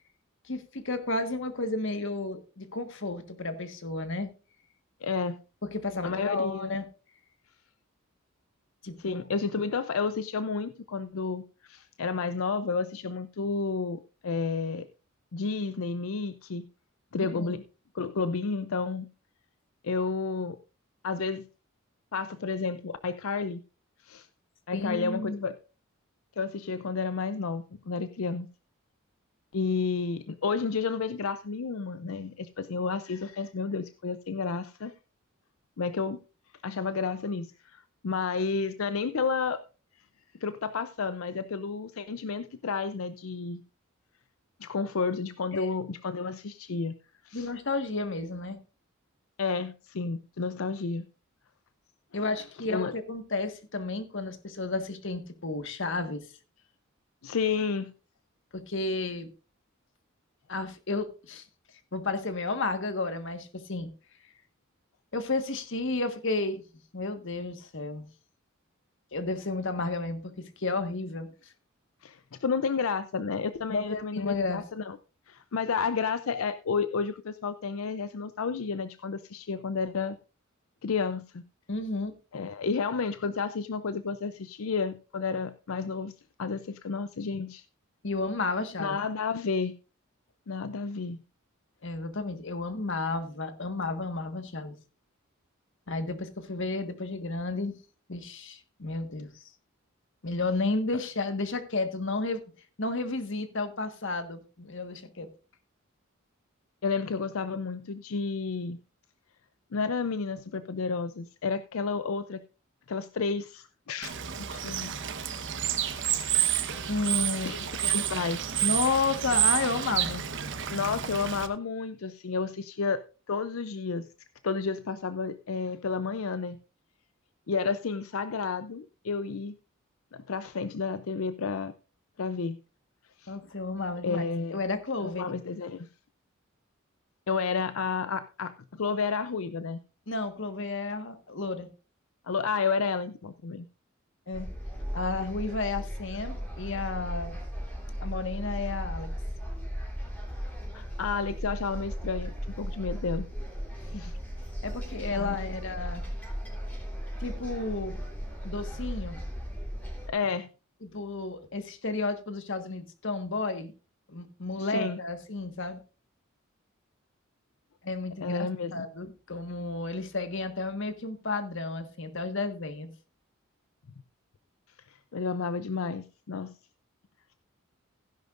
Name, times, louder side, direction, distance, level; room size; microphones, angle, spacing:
voice 1, 0.4-4.3 5.7-6.9 8.8-9.2 17.3-17.5 24.7-25.5 45.5-45.7 47.3-48.6 52.1-56.3 58.5-59.3 60.5-61.4 61.9-63.9 65.1-66.6 66.9-68.1 69.1-71.3 73.7-74.6 81.7-82.1 88.0-89.0 91.8-94.7 95.9-97.8 98.1-99.3 100.2-102.4 102.8-105.3 116.9-117.5 118.6-120.2 133.3-135.3 140.1-141.7 144.3-144.5 144.9-147.4 148.0-149.1 153.9-154.1 154.6-156.0 157.2-158.0 158.4-159.2 160.8-163.7 164.1-165.8 167.8-168.4 168.7-172.9, left 3 dB, 65° left, 1.5 m, -32 dB
voice 2, 5.0-5.4 6.0-6.7 9.0-14.9 15.3-16.7 17.1-17.6 17.9-19.1 19.8-20.6 21.0-21.5 22.1-23.6 24.0-24.3 24.7-25.6 26.4-28.5 29.5-34.9 35.8-36.2 36.6-39.6 40.4-43.6 44.6-46.9 47.2-47.5 49.4-51.1 52.7-52.9 57.2-57.9 72.0-75.0 75.3-80.2 80.8-81.4 82.3-86.1 86.4-87.6 88.8-89.7 90.5-91.2 106.8-108.8 109.7-112.4 112.9-114.1 114.4-114.9 117.4-118.6 120.7-124.1 124.4-126.6 127.5-129.6 130.1-131.7 132.2-132.6 133.2-133.4 134.0-134.6 135.0-135.9 137.3-139.8 142.3-143.7 150.7-153.3 153.8-154.1 155.2-155.4 160.1-160.5 164.7-165.0 168.2-168.9 174.9-176.5, left 5 dB, 85° left, 0.5 m, -31 dB
Bird / Water, 114.0-121.5, right 10 dB, 65° right, 1.1 m, -29 dB
Ships Restaurant, 144.3-160.1, equal, 5° left, 3.5 m, -36 dB
16.0 x 10.5 x 2.5 m
head